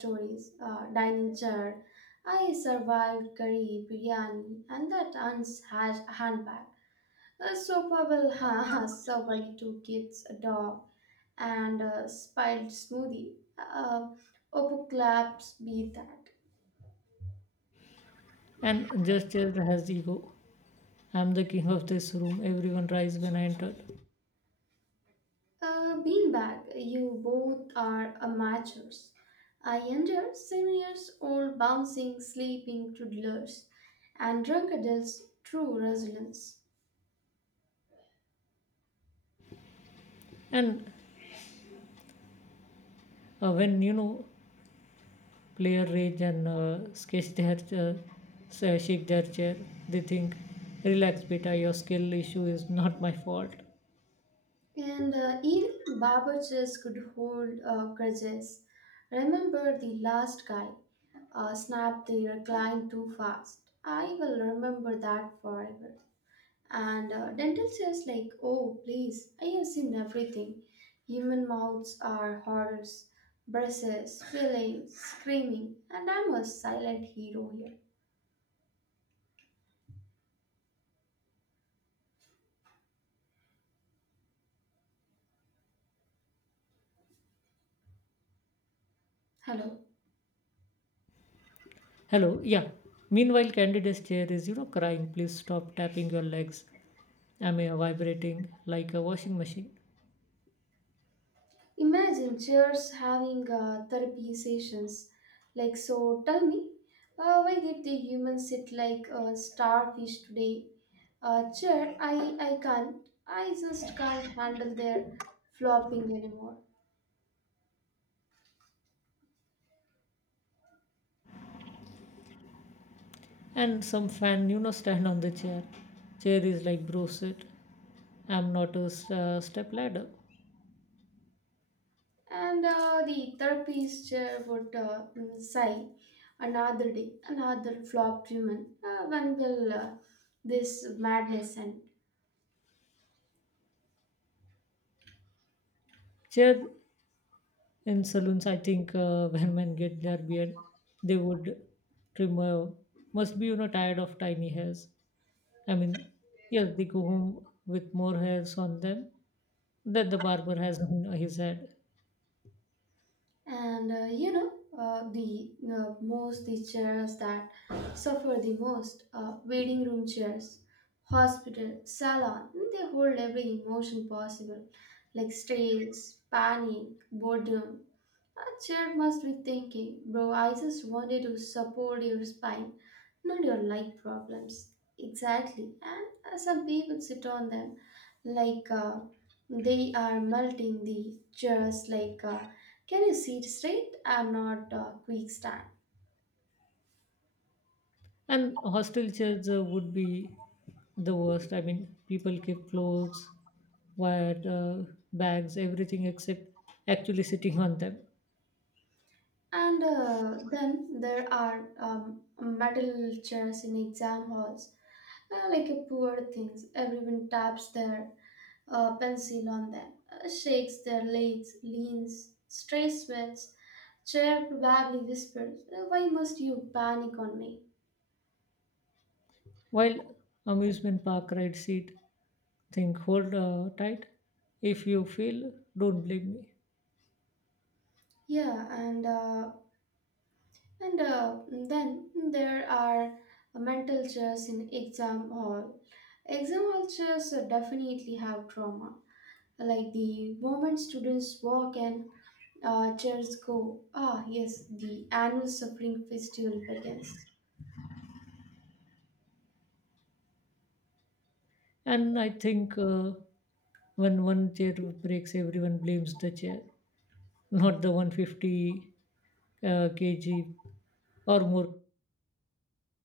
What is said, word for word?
stories, uh, dining chair. I survived curry, biryani, and that aunt's ha- handbag. A super bill has survived two kids, a dog, and a spilled smoothie. Uh, Oppo claps beat that. And just as has ego. I'm the king of this room. Everyone rise when I entered. Uh, beanbag, you both are amateurs. I entered seven years old bouncing, sleeping toddlers, and drunk adults' true resilience. And uh, when you know player rage and uh, sketch their uh, say- shake their chair, they think, "Relax, beta. Your skill issue is not my fault." And uh, even Babajas could hold uh, grudges. Remember the last guy uh, snapped the recline too fast. I will remember that forever. And uh, dental chairs like, oh please, I have seen everything. Human mouths are horrors, brushes, fillings, screaming, and I'm a silent hero here. Hello. Hello, yeah. Meanwhile, Candidate's chair is, you know, crying. Please stop tapping your legs. I'm uh, vibrating like a washing machine. Imagine chairs having uh, therapy sessions. Like, so tell me, uh, why did the human sit like a starfish today? Uh, chair, I, I can't. I just can't handle their flopping anymore. And some fan, you know, stand on the chair. Chair is like, bro, sit. I'm not a s- uh, step ladder. And uh, the therapist chair would uh, mm, sigh, another day, another flopped human. Uh, when will uh, this madness end? Chair in saloons, I think uh, when men get their beard, they would trim. Uh, must be, you know, tired of tiny hairs. I mean, yes, they go home with more hairs on them that the barber has on his head. And uh, you know, uh, the uh, most the chairs that suffer the most, uh, waiting room chairs, hospital, salon, they hold every emotion possible, like stress, panic, boredom. A chair must be thinking, bro, I just wanted to support your spine, not your life problems. Exactly. And uh, some people sit on them like uh, they are melting the chairs, like, uh, can you sit straight? I'm not uh, quick stand. And hostel chairs uh, would be the worst. I mean, people keep clothes, wired uh, bags, everything except actually sitting on them. And uh, then there are um, metal chairs in exam halls, uh, like a poor things. Everyone taps their uh, pencil on them, uh, shakes their legs, leans, straight sweats. Chair probably whispers, "Uh, why must you panic on me?" While amusement park ride seat, think hold uh, tight. If you feel, don't blame me. Yeah, and uh, And uh, then there are mental chairs in exam hall. Exam hall chairs uh, definitely have trauma. Like the moment students walk in, uh, chairs go, ah, yes, the annual suffering festival begins. And I think uh, when one chair breaks, everyone blames the chair, not the one hundred fifty uh, kg or more.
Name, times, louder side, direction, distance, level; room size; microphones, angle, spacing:
voice 1, 0.0-6.6 7.4-10.8 11.4-14.1 14.5-16.2 18.6-18.7 25.6-29.1 29.6-33.6 34.2-36.5 54.7-58.5 58.8-60.7 61.3-63.4 63.8-65.9 66.7-70.5 71.1-73.0 73.5-77.7 89.4-89.8 101.8-105.0 105.6-106.7 107.2-110.6 111.2-113.0 113.3-115.0 115.6-116.5 132.3-135.9 136.2-139.9 140.4-141.8 155.5-155.7 160.1-160.2 163.5-170.6 171.1-177.8 178.4-184.6 185.0-189.0 189.5-195.6 209.5-218.1 218.4-222.3 222.5-227.6 238.3-239.6 240.8-243.2 243.5-249.0 249.2-249.3 249.6-252.0 252.6-257.1, right 2 dB, 50° right, 1.8 m, -32 dB
voice 2, 18.6-20.2 21.1-24.0 39.5-39.6 39.9-42.3 42.8-42.9 43.2-44.3 45.6-53.7 92.1-92.7 93.1-96.6 97.4-99.7 114.9-115.2 121.3-127.5 128.2-130.1 146.3-146.7 147.9-150.5 151.0-151.6 152.2-152.7 153.1-154.8 155.7-156.0 156.5-157.4 157.7-159.0 159.8-161.7 198.3-200.3 201.0-203.3 204.0-204.9 205.1-206.4 206.9-208.0 229.7-230.0 230.5-231.8 232.7-234.0 234.6-236.4 257.8-258.2 261.9-263.2 264.0-266.6 267.5-268.8 269.6-270.5 271.3-271.7, left 2 dB, 35° left, 0.7 m, -30 dB
14.0 x 10.5 x 2.3 m
head